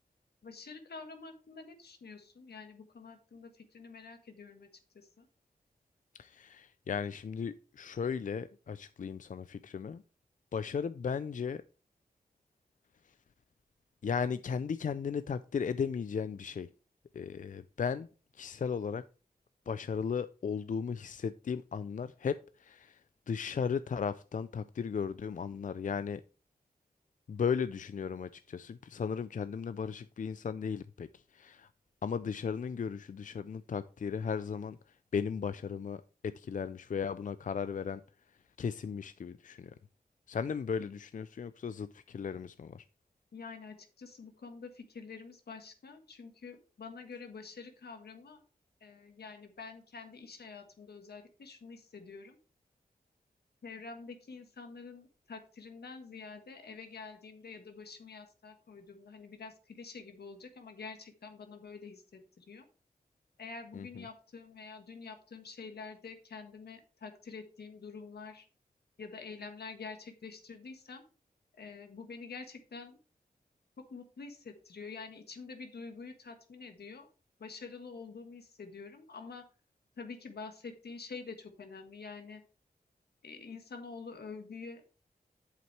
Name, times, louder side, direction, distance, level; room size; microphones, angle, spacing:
voice 1, 0.4-4.7 4.9-5.3 43.3-48.4 48.8-52.4 53.6-62.7 63.4-68.5 69.0-71.0 71.6-73.0 73.8-77.1 77.4-79.4 80.0-82.4 83.2-84.8, left 4 dB, 85° left, 1.4 m, -47 dB
voice 2, 6.2-10.0 10.5-11.6 13.0-13.1 14.0-16.7 17.1-18.1 18.3-19.0 19.7-23.0 23.3-26.2 27.3-31.7 32.0-38.0 38.6-39.7 40.3-42.8 63.7-64.1, left 6 dB, 55° left, 0.4 m, -36 dB
8.1 x 7.6 x 3.2 m
cardioid pair, 45°, 16 cm